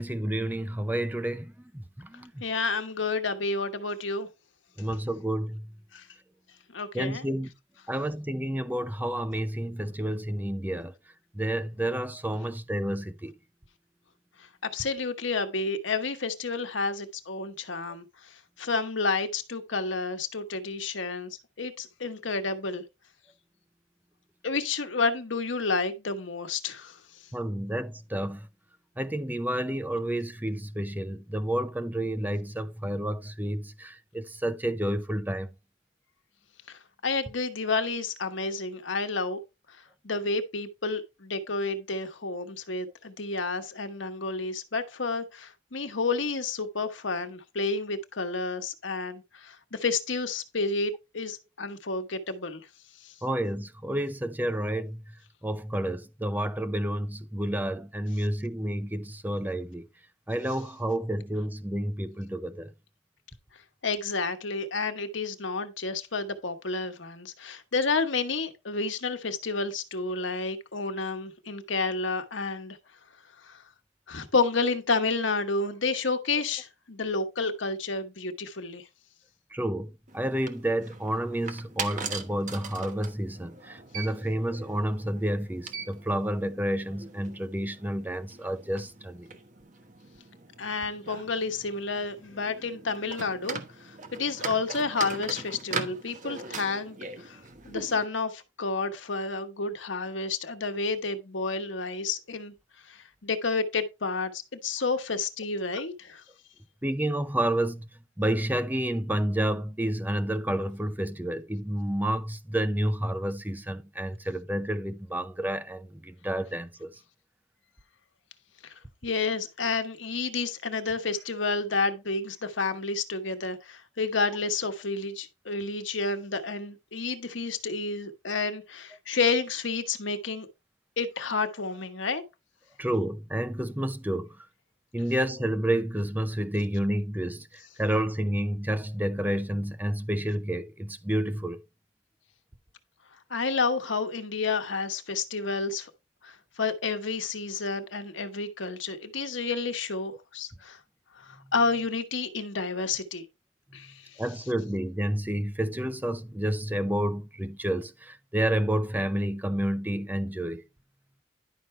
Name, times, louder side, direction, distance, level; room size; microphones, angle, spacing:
voice 1, 0.0-2.4 4.8-5.7 6.9-7.5 7.9-10.9 11.3-13.3 27.3-28.5 29.0-35.5 53.2-55.0 55.4-59.9 60.3-62.7 79.5-89.3 106.8-107.9 108.2-116.9 132.8-134.3 134.9-141.6 153.7-153.8 154.2-160.6, right 1 dB, 10° right, 0.6 m, -30 dB
voice 2, 2.4-4.3 5.9-6.0 6.7-7.2 14.7-18.0 18.6-22.8 24.4-27.0 36.7-39.4 40.0-52.6 53.0-53.1 63.8-72.8 73.5-73.6 74.1-78.8 90.6-97.4 97.6-102.5 102.9-106.2 118.6-118.7 119.0-130.5 131.0-132.2 143.3-145.9 146.2-150.8 151.2-153.2 153.7-154.1, left 4 dB, 90° left, 1.3 m, -30 dB
sound 1, 80.1-98.1, right 4 dB, 40° right, 1.2 m, -41 dB
11.0 x 5.8 x 3.2 m
head